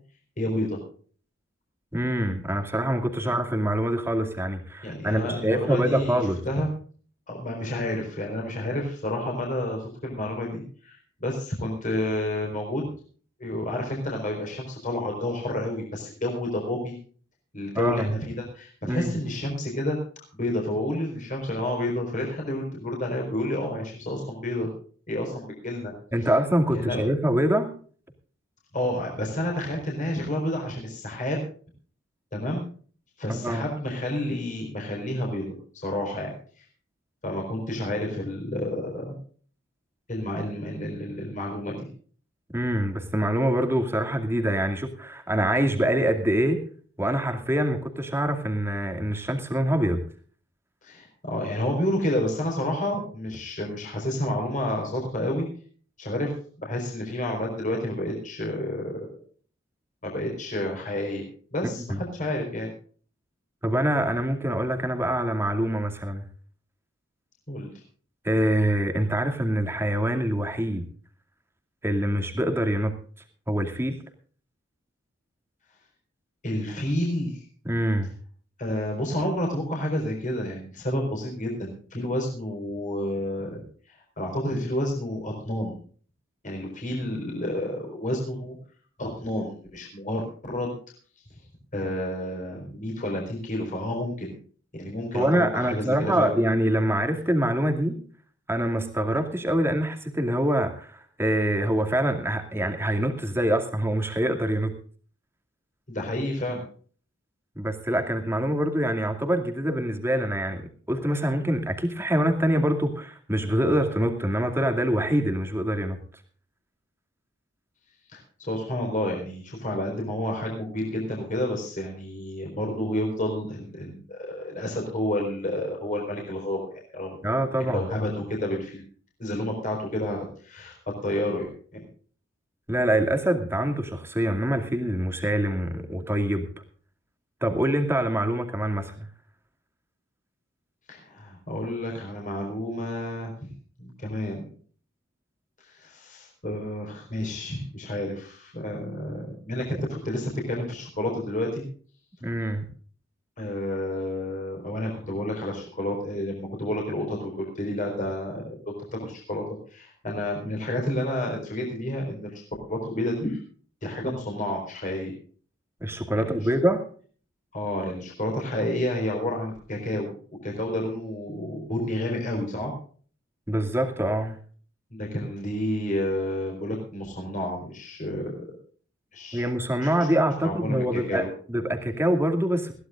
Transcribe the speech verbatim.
هي بيضة. امم انا بصراحة ما كنتش اعرف المعلومة دي خالص يعني. يعني انا مش انا شايفها المعلومة بيضة دي خالص. شفتها. أه، ما- مش عارف يعني، انا مش عارف صراحة مدى صدق المعلومة دي. بس كنت آه، موجود. عارف انت لما يبقى الشمس طالعة الجو حر قوي بس الجو ضبابي، الجو اللي اه. احنا فيه ده، فتحس ان امم الشمس كده بيضة. فبقول ان الشمس يا جماعة بيضة، فلقيت حد بيرد بيرد عليا وبيقول لي اه ما هي الشمس اصلا بيضة، هي اصلا بتجيلنا انت اصلا كنت هنا. شايفها بيضة؟ اه بس انا تخيلت ان هي شكلها بيضة عشان السحاب. تمام. اه. فالسحاب مخلي مخليها بيضة صراحة يعني. فما كنتش عارف ال- المع... الم- ال- ال- المعلومة دي. امم بس معلومة برضو بصراحة جديدة يعني. شوف، انا عايش بقالي قد ايه وانا حرفيا ما كنتش اعرف ان ان الشمس لونها ابيض. اه يعني هو بيقولوا كده، بس انا صراحة مش مش حاسسها معلومة صادقة قوي. مش عارف، بحس ان في معلومات دلوقتي ما بقتش ما بقتش حقيقية، بس ما مم. حدش عارف يعني. طب انا انا ممكن اقول لك انا بقى على معلومة مثلا. قول لي. إيه، انت عارف ان الحيوان الوحيد اللي مش بيقدر ينط هو الفيل؟ الفيل. امم آه بص انا ممكن اتوقع حاجة زي كده يعني، لسبب بسيط جدا. الفيل وزنه آه، انا اعتقد الفيل وزنه اطنان. يعني الفيل آه، وزنه اطنان، مش مجرد آه، مية ولا ميتين كيلو. فاه ممكن، يعني ممكن هو انا اتوقع انا حاجه زي كده بصراحة فعلا. يعني لما عرفت المعلومة دي انا ما استغربتش قوي، لان حسيت اللي هو إيه، هو فعلا ه- يعني هينط ازاي اصلا؟ هو مش هيقدر ينط. ده حقيقي فعلا. بس لا، كانت معلومة برضو يعني يعتبر جديدة بالنسبة لي أنا. يعني قلت مثلا ممكن أكيد في حيوانات تانية برضو مش بتقدر تنط، إنما طلع ده الوحيد اللي مش بيقدر ينط. بس هو سبحان الله يعني، شوف على قد ما هو حجمه كبير جدا وكده، بس يعني برضه يفضل ال ال الاسد هو ال هو الملك الغابه يعني، رغم اه إن لو طبعا. هبدوا كده بالفيل الزلومه بتاعته كده هت- هتطيره يعني. لا لا، الأسد عنده شخصية، إنما الفيل مسالم وطيب. طب قول لي أنت على معلومة كمان مثلا. اقول لك على معلومه كمان. آه ماشي، مش عارف. آه منك انت كنت لسه بتتكلم في الشوكولاته دلوقتي. امم آه، او انا كنت بقول لك على الشوكولاته، آه، لما كنت بقول لك القطط وقلت لي لا ده القطه بتاكل الشوكولاته. انا من الحاجات اللي انا اتفاجئت بيها ان الشوكولاته البيضاء دي دي حاجه مصنعه مش حقيقيه. الشوكولاتة يعني الش- البيضاء؟ اه يعني الشوكولاته الحقيقيه هي عباره عن كاكاو، والكاكاو ده لونه بني غامق قوي، صح؟ بالظبط اه. لكن دي آه، بقول لك مصنعه، مش آه، هي مش مش مصنعة دي مش مش أعتقد معموله من هو كاكاو. بيبقى بيبقى كاكاو برضو بس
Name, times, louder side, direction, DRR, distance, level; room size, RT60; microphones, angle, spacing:
voice 1, 0.4-0.8 3.2-3.3 4.8-6.2 6.4-6.7 7.3-12.9 13.4-16.9 17.5-20.0 20.3-24.7 25.1-25.9 26.2-26.3 26.7-27.0 28.7-31.5 32.3-32.6 33.2-35.5 35.8-36.3 36.6-36.7 37.2-39.2 40.1-41.9 50.8-55.5 56.0-56.3 56.6-59.0 60.0-61.2 61.5-62.7 67.5-67.7 76.4-77.4 78.6-83.6 83.9-85.8 86.4-88.6 89.0-90.7 91.7-94.3 94.7-96.3 105.9-106.6 118.1-128.8 129.2-130.8 131.0-131.8 140.9-143.5 143.8-144.5 145.6-151.6 153.4-158.6 158.9-162.4 162.7-163.4 163.8-165.1 166.2-166.5 167.5-170.2 170.4-172.7 174.9-178.3 179.1-179.4 179.8-180.1 180.4-181.3, left 1 dB, 40° left, 0 dB, 4.4 m, -30 dB
voice 2, 1.9-6.4 17.7-18.2 18.8-19.1 26.1-27.7 33.3-33.6 42.5-46.6 47.0-50.0 61.7-62.0 63.6-66.2 68.2-70.9 71.8-72.9 73.5-74.0 77.6-78.1 95.1-98.0 98.5-104.8 107.6-110.6 110.9-116.0 127.2-127.9 132.7-136.5 137.4-139.1 152.2-152.7 164.0-164.1 165.8-166.8 173.5-174.4 179.3-182.7, right 1 dB, 10° right, 5 dB, 2.3 m, -25 dB
21.0 x 16.0 x 2.5 m, 0.43 s
head